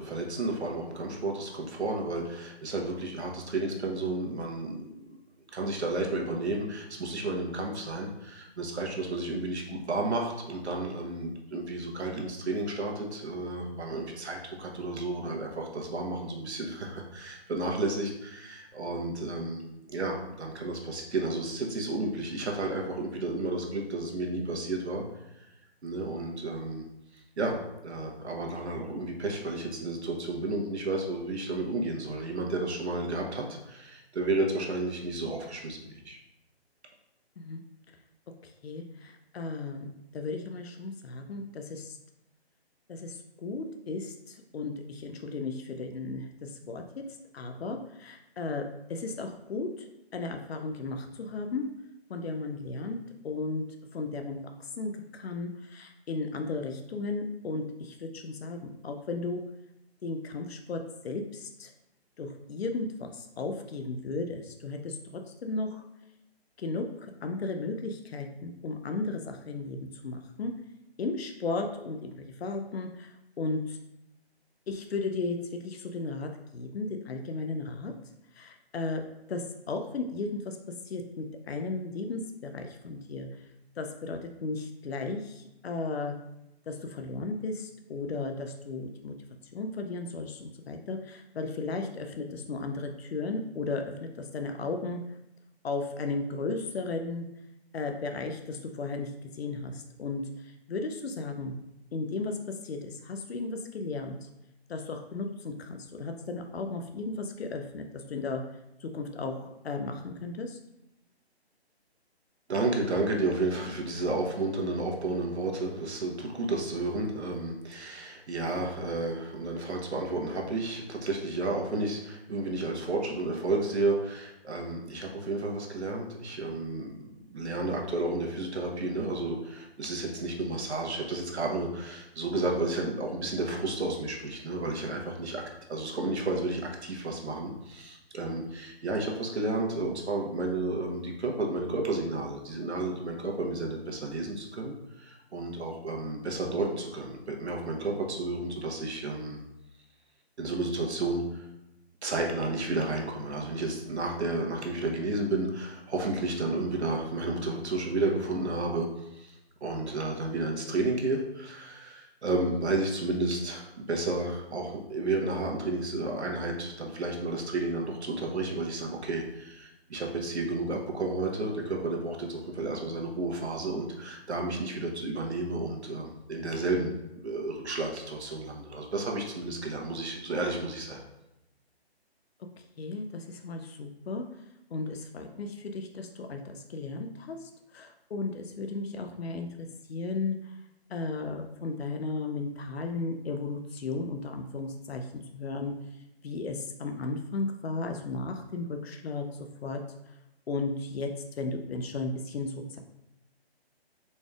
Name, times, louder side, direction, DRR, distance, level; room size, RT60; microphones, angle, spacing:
voice 1, 0.0-5.2 5.5-19.6 19.9-25.0 25.4-25.5 25.8-26.8 27.4-36.2 112.5-126.9 127.3-135.4 135.7-149.4 150.4-151.4 152.0-181.0, right 2 dB, 85° right, 1 dB, 1.0 m, -32 dB
voice 2, 38.4-42.0 42.9-47.0 47.3-48.6 48.9-51.6 52.1-53.6 53.9-59.4 60.0-61.7 62.2-65.8 66.6-70.5 71.0-73.8 74.7-77.9 78.3-79.0 79.3-80.6 80.9-83.3 83.8-86.1 86.7-89.1 89.5-95.0 95.6-97.3 97.7-101.6 101.9-102.4 102.6-104.2 104.7-108.4 108.8-110.6 182.8-184.3 184.7-190.5 190.9-195.1 195.3-195.7 196.2-199.2 199.6-199.8 200.5-201.1 201.4-202.8, left 3 dB, 70° left, 5 dB, 0.5 m, -35 dB
4.1 x 3.4 x 2.4 m, 0.88 s
hypercardioid pair, 175°, 33 cm